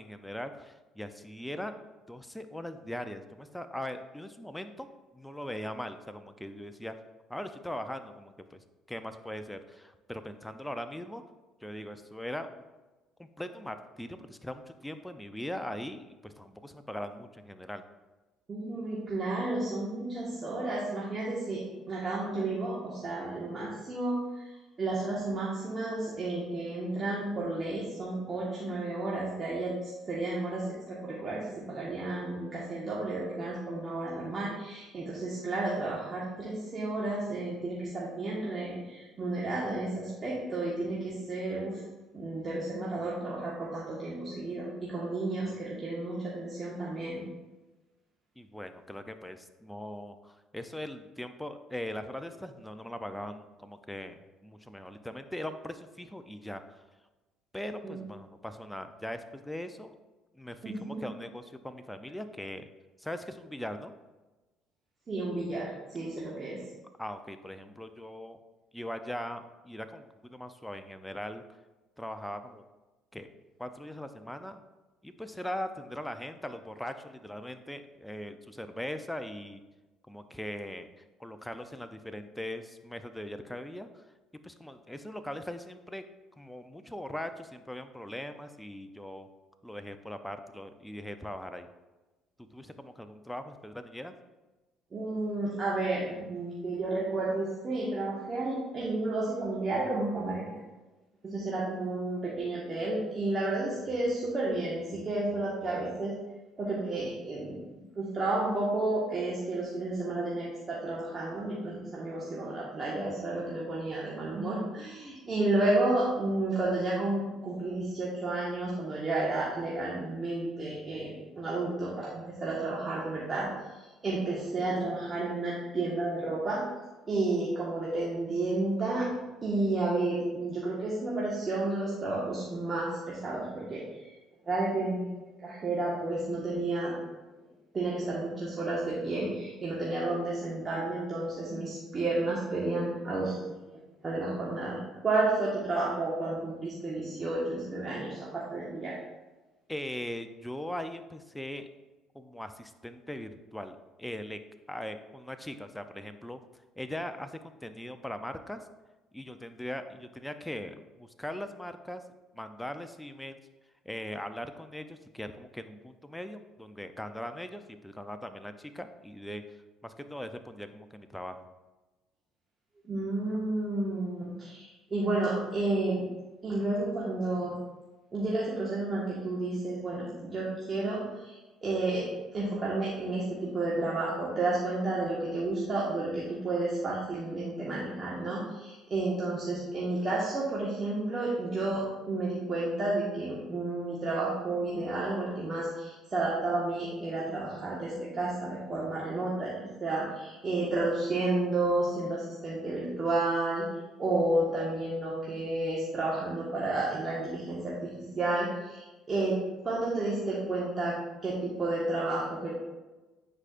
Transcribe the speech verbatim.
en general, y así eran doce horas diarias. Yo me estaba, a ver, yo en su momento no lo veía mal, o sea, como que yo decía, a ver, estoy trabajando, como que pues, ¿qué más puede ser? Pero pensándolo ahora mismo, yo digo, esto era completo martirio, porque es que era mucho tiempo de mi vida ahí, y pues tampoco se me pagaran mucho en general. Uy, claro, son muchas horas. Imagínate si acá donde yo vivo, o sea, lo máximo, las horas máximas eh, que entran por ley son ocho, nueve horas. De ahí ya serían horas extracurriculares y se pagarían casi el doble de lo que ganas por una hora normal. Entonces, claro, trabajar trece horas eh, tiene que estar bien remunerado en ese aspecto y tiene que ser, uf, debe ser matador trabajar por tanto tiempo seguido y con niños que requieren mucha atención también. Y bueno, creo que pues no, eso del tiempo, eh, las horas extras no, no me la pagaban como que mucho mejor. Literalmente era un precio fijo y ya. Pero pues bueno, no pasó nada. Ya después de eso me fui como que a un Ujú. negocio con mi familia que, ¿sabes qué es un billar, no? Sí, un billar, sí, sé lo que es. Ah, ok, por ejemplo, yo iba allá y era como que un poquito más suave. En general, trabajaba como que cuatro días a la semana y pues era atender a la gente, a los borrachos, literalmente, eh, su cerveza y como que colocarlos en las diferentes mesas de billar que había. Y pues como esos locales casi siempre, como mucho borrachos, siempre habían problemas y yo lo dejé por aparte lo- y dejé de trabajar ahí. ¿Tú tuviste como que algún trabajo después de la niñera? Mm, a ver, mm, que yo recuerdo, sí, trabajé ahí en un negocio familiar como camarera. Entonces era como un pequeño hotel y la verdad es que es súper bien. Sí que es verdad que a veces lo que me em, frustraba un poco es que los fines de semana tenía que estar trabajando mientras mis amigos se iban a la playa. Eso era lo que me ponía de mal humor. Y luego, mm, cuando ya cum- cumplí dieciocho años, cuando ya era legalmente eh, un adulto para empezar a trabajar de verdad, empecé a trabajar en una tienda de ropa y como dependienta. Y a ver, yo creo que ese me pareció uno de los trabajos más pesados porque a pesar de que mi cajera pues no tenía tenía que estar muchas horas de pie y no tenía dónde sentarme, entonces mis piernas pedían auxilio a mitad de la jornada. ¿Cuál fue tu trabajo cuando cumpliste dieciocho, diecinueve años, aparte del billar? Eh, yo ahí empecé como asistente virtual, eh, le- eh, con una chica, o sea, por ejemplo, ella hace contenido para marcas y yo tendría, y yo tenía que buscar las marcas, mandarles emails, eh, hablar con ellos y quedar como que en un punto medio donde ganaran ellos y pues ganara también la chica y de más que todo eso pondría como que mi trabajo. Mm, y bueno, eh, y luego cuando llega ese proceso en el que tú dices, bueno, yo quiero eh, enfocarme en este tipo de trabajo. Te das cuenta de lo que te gusta o de lo que tú puedes fácilmente manejar, ¿no? Entonces, en mi caso, por ejemplo, yo me di cuenta de que mi trabajo ideal o el que más se adaptaba a mí era trabajar desde casa de forma remota, ya sea eh, traduciendo, siendo asistente virtual o también lo que es trabajando para la inteligencia artificial. Eh, ¿cuándo te diste cuenta qué tipo de trabajo, qué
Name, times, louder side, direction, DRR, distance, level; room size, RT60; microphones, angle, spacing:
voice 1, 0.0-1.8 2.1-7.0 7.3-8.6 8.9-11.2 11.6-12.6 13.2-17.8 48.4-56.6 57.5-59.9 60.3-62.7 63.0-63.9 67.0-68.4 68.7-71.4 72.0-72.6 73.1-73.3 73.6-74.6 75.0-79.6 80.1-84.0 84.4-86.1 86.4-89.3 89.6-91.7 92.5-94.1 149.7-151.7 152.1-154.4 154.7-156.4 156.8-158.6 159.1-162.0 162.3-163.4 163.9-169.4 169.8-171.5, left 1 dB, 5° left, 9 dB, 0.6 m, -40 dB
voice 2, 18.5-24.5 24.8-41.8 42.1-47.2 57.8-58.0 60.6-61.0 65.1-66.6 94.9-100.6 101.2-106.1 106.6-126.6 127.1-129.1 129.4-133.8 134.4-137.0 137.7-148.9 172.8-176.0 176.4-177.5 178.1-182.0 182.3-203.6 204.0-209.4 209.6-211.0 211.2-212.5, right 2 dB, 35° right, -5 dB, 1.6 m, -31 dB
9.7 x 4.9 x 2.6 m, 1.1 s
hypercardioid pair, 65°, 0 cm